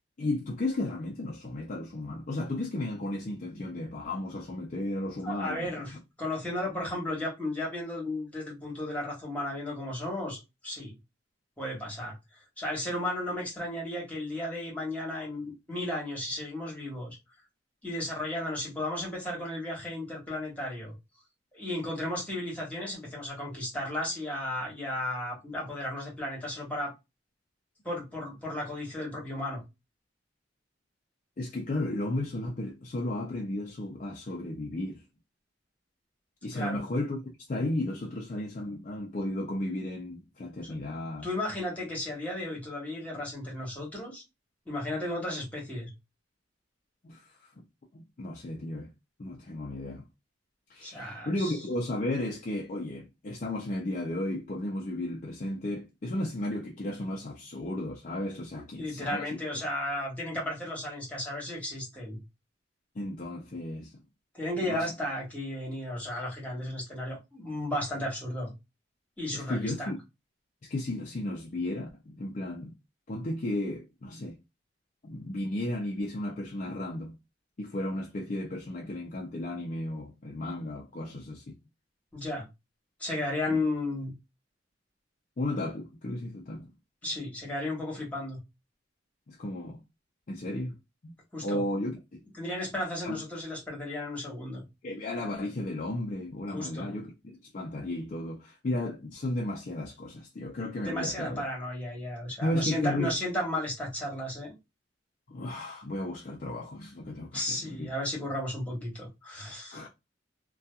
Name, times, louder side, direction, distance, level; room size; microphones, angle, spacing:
voice 1, 0.2-6.0 31.4-35.0 36.4-37.2 37.5-41.3 47.0-47.4 47.9-48.9 49.2-50.1 50.7-59.3 63.0-63.9 64.6-64.9 69.3-70.0 70.6-72.7 73.1-74.4 75.0-77.1 77.6-81.5 83.5-83.6 85.4-86.7 89.3-89.8 90.3-90.8 91.0-91.1 91.4-92.2 93.0-93.2 94.8-101.4 102.4-103.1 105.3-107.9 109.7-109.9, left 1 dB, 40° left, 0.4 m, -34 dB
voice 2, 5.2-10.9 11.6-12.2 12.6-17.2 17.8-20.9 21.5-26.9 27.8-29.6 36.5-36.8 40.6-40.8 41.2-44.2 44.7-45.9 50.8-51.6 58.8-62.2 64.3-68.5 69.2-69.9 82.1-82.5 83.0-84.1 87.0-88.4 91.3-91.8 92.4-94.6 96.5-97.0 100.8-104.6 107.3-109.9, left 1 dB, 10° left, 1.2 m, -34 dB
2.7 x 2.3 x 2.2 m
head